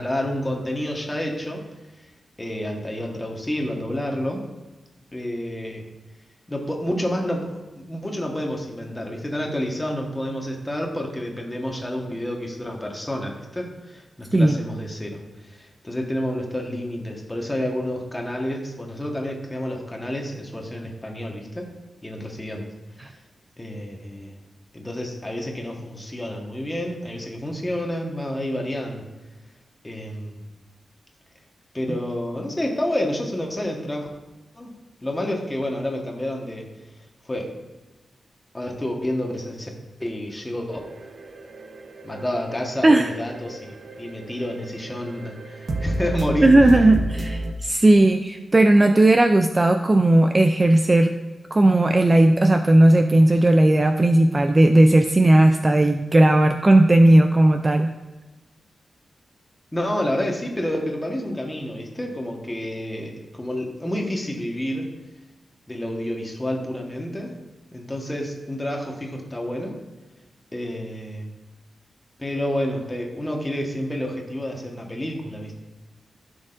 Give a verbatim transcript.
trasladar un contenido ya hecho, eh, hasta y a traducirlo, a doblarlo. Eh, no, mucho más no, mucho no podemos inventar, ¿viste? Tan actualizados no podemos estar porque dependemos ya de un video que hizo otra persona, ¿viste? No es que sí. Lo hacemos de cero. Entonces tenemos nuestros límites. Por eso hay algunos canales, bueno, nosotros también creamos los canales en su versión en español, ¿viste? Y en otros idiomas. Eh, entonces hay veces que no funcionan muy bien, hay veces que funcionan, va ahí variando. Eh, pero no sé, está bueno, yo solo extraño el trabajo. Lo malo es que bueno, ahora me cambiaron de. Fue. Ahora estuve viendo presencial y llego todo matado a casa con mis gatos y, y me tiro en el sillón a morir. Sí, pero no te hubiera gustado como ejercer como el, o sea, pues no sé, pienso yo la idea principal de, de ser cineasta, de grabar contenido como tal. No, la verdad que sí, pero, pero para mí es un camino, ¿viste? Como que como el- es muy difícil vivir del audiovisual puramente, entonces un trabajo fijo está bueno, eh, pero bueno, te- uno quiere siempre el objetivo de hacer una película, ¿viste?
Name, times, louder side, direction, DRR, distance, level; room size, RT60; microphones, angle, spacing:
voice 1, 0.0-1.6 2.4-4.4 5.1-5.8 6.5-15.2 15.5-21.7 22.0-22.7 23.6-24.3 24.7-29.0 29.8-30.4 31.7-34.1 34.5-34.7 35.0-36.6 37.2-37.5 38.5-39.7 40.0-40.8 42.0-46.5 59.7-64.9 65.7-67.3 67.7-69.7 70.5-71.3 72.2-75.6, left 1 dB, 10° left, 0 dB, 1.3 m, -29 dB
sound 1, 40.7-47.5, right 2 dB, 50° right, 0.8 m, -32 dB
voice 2, 42.8-43.1 46.4-51.1 51.5-57.9, right 1 dB, 20° right, 6 dB, 0.4 m, -16 dB
15.0 x 6.4 x 2.6 m, 1.1 s
wide cardioid pair, 155°, 0 cm